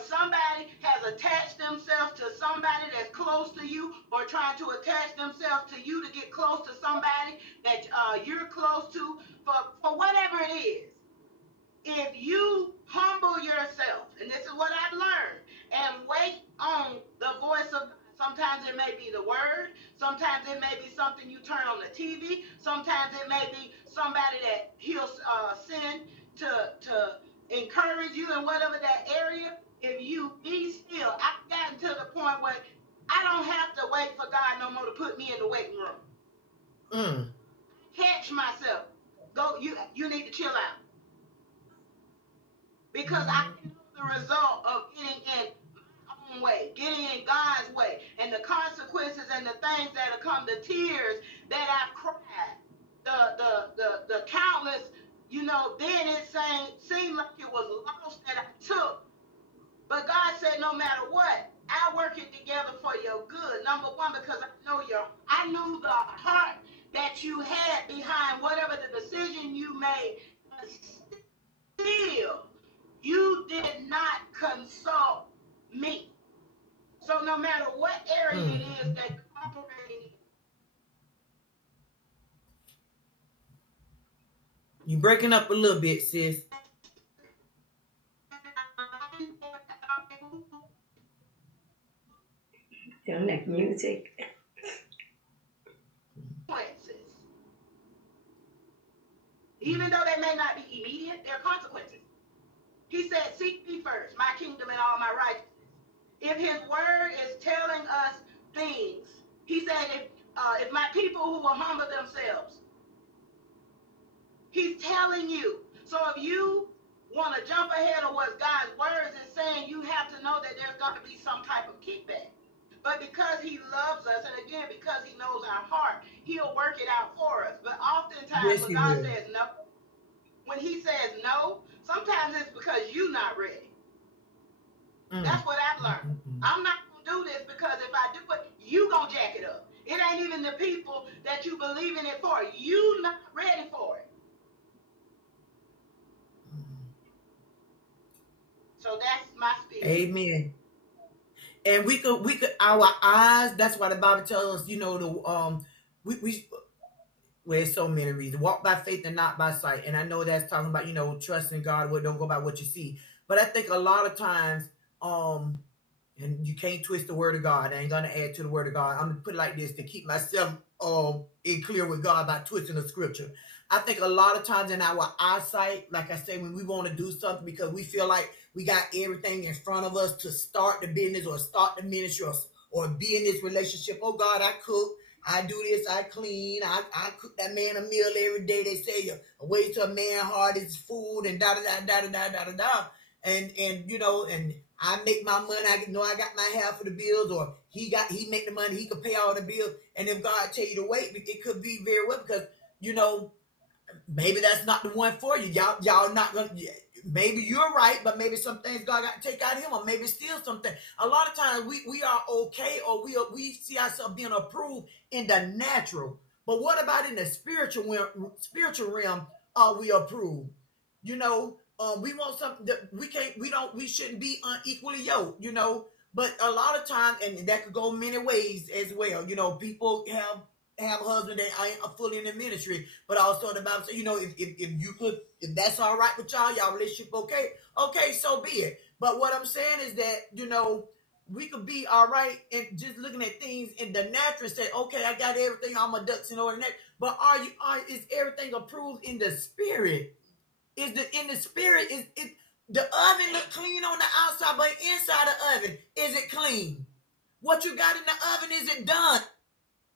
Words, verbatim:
somebody has attached themselves to somebody that's close to you, or trying to attach themselves to you to get close to somebody that uh, you're close to, for, for whatever it is, if you humble yourself, and this is what I've learned, and wait on the voice of God. Sometimes it may be the word. Sometimes it may be something you turn on the T V. Sometimes it may be somebody that he'll uh, send to, to encourage you in whatever that area. If you be still, I've gotten to the point where I don't have to wait for God no more to put me in the waiting room. Mm. Catch myself. Go, you, you need to chill out. Because I know the result of getting in my own way, getting in God's way, and the consequences and the things that have come, the tears that I've cried, the the the, the countless, you know, then it seemed, seemed like it was lost that I took. But God said, no matter what, I work it together for your good. Number one, because I know your, I knew the heart that you had behind whatever the decision you made. Still, you did not consult me. So no matter what area mm. it is that you're operating in. You breaking up a little bit, sis. Don't like music. Even though they may not be immediate, there are consequences. He said, seek me first, my kingdom and all my righteousness. If his word is telling us things, he said, if, uh, if my people who will humble themselves, he's telling you. So if you want to jump ahead of what God's words is saying, you have to know that there's going to be some type of kickback. But because he loves us, and again, because he knows our heart, he'll work it out for us. But oftentimes yes, when God will. says no, when he says no, sometimes it's because you're not ready. Mm. That's what I've learned. Mm-hmm. I'm not going to do this because if I do it, you going to jack it up. It ain't even the people that you believe in it for. You not ready for it. Mm. So that's my spirit. Amen. And we could, we could, our eyes, that's why the Bible tells us, you know, the, um, we, we, well, there's so many reasons. Walk by faith and not by sight. And I know that's talking about, you know, trusting God, don't go by what you see. But I think a lot of times, um, and you can't twist the word of God. I ain't going to add to the word of God. I'm going to put it like this to keep myself um, in clear with God by twisting the scripture. I think a lot of times in our eyesight, like I say, when we want to do something because we feel like we got everything in front of us to start the business or start the ministry or, or be in this relationship. Oh, God, I cook. I do this. I clean. I, I cook that man a meal every day. They say a way to a man's heart is food and da-da-da-da-da-da-da-da. And, and you know, and I make my money. I know I got my half of the bills, or he got he make the money. He could pay all the bills. And if God tell you to wait, it could be very well because, you know, maybe that's not the one for you. Y'all, y'all not going to... Maybe you're right, but maybe some things God got to take out of him, or maybe steal something. A lot of times we, we are okay, or we are, we see ourselves being approved in the natural. But what about in the spiritual spiritual realm? Are we approved? You know, um, we want something that we can't. We don't. We shouldn't be unequally yoked. You know, but a lot of times, and that could go many ways as well. You know, people have. have husband that ain't fully in the ministry, but also the Bible says, you know, if, if if you could, if that's all right with y'all, y'all relationship okay, okay, so be it. But what I'm saying is that, you know, we could be all right and just looking at things in the natural and say, okay, I got everything, all my ducks in order. But are you are is everything approved in the spirit? Is the in the spirit is it the oven look clean on the outside, but inside the oven, is it clean? What you got in the oven, is it done?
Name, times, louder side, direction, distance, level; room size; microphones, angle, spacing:
voice 1, 0.0-10.9 11.8-17.9 18.2-27.2 27.5-29.5 29.8-32.7 33.1-36.0 37.9-38.8 39.3-40.8 42.9-45.5 46.2-52.5 53.0-58.9 59.9-71.0 71.8-72.4 73.0-75.2 75.7-76.1 77.0-79.1 79.3-80.1 88.6-90.4 96.5-97.1 99.6-102.0 102.9-105.3 106.2-109.2 109.5-112.6 114.5-116.7 117.1-122.3 122.8-129.5 130.5-133.7 135.2-136.0 136.4-144.0 148.8-149.9, right 2 dB, 85° right, 2.8 m, -30 dB
voice 2, 36.9-37.3 43.0-43.5 44.0-44.2 78.3-78.9 84.8-86.4 96.2-96.3 99.6-99.9 128.3-129.1 135.1-135.4 135.8-136.5 146.5-146.9 149.8-150.5 151.4-155.6 156.0-156.6 157.5-164.6 165.0-165.6 166.2-182.4 182.7-184.9 185.2-192.9 193.2-202.4 202.8-203.3 203.9-216.1 216.5-219.2 219.6-220.5 221.0-221.5 221.8-225.8 226.1-230.4 230.8-235.2 235.4-238.7 239.0-240.8 241.3-250.0 250.8-252.3 252.7-256.8 257.4-259.2, left 3 dB, 25° left, 1.2 m, -28 dB
voice 3, 92.7-94.3 94.6-94.8 151.0-151.1 253.3-253.4, right 2 dB, 35° right, 2.3 m, -32 dB
9.6 x 4.8 x 5.9 m
head